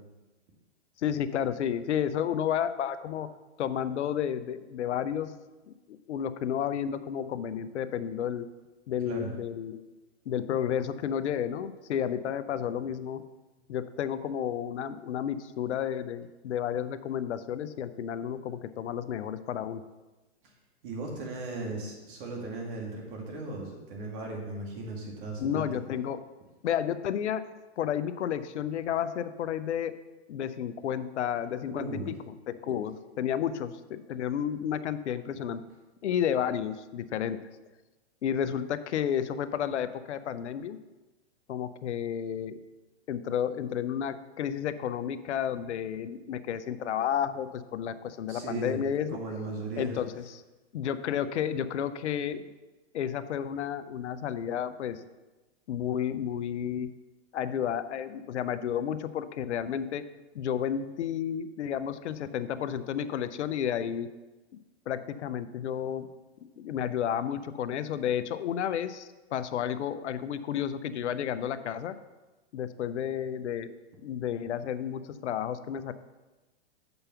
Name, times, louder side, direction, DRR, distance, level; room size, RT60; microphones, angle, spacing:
voice 1, 1.0-3.3 3.6-5.3 5.7-8.4 8.9-9.8 10.3-13.2 13.7-19.8 25.4-26.2 26.6-27.4 27.8-29.9 30.3-35.6 36.0-37.4 38.2-40.8 41.5-42.6 43.1-49.2 49.8-50.4 50.7-52.5 52.9-55.0 55.7-56.9 57.3-60.0 60.3-64.1 64.9-66.1 66.6-71.9 72.5-73.7 74.0-75.9, left 9 dB, 75° left, 12 dB, 0.6 m, -31 dB
voice 2, 20.8-25.7 31.7-32.1 48.3-48.8 49.1-50.0, right 2 dB, 45° right, 0 dB, 2.3 m, -37 dB
6.8 x 5.4 x 5.7 m, 1.2 s
hypercardioid pair, 130°, 35 cm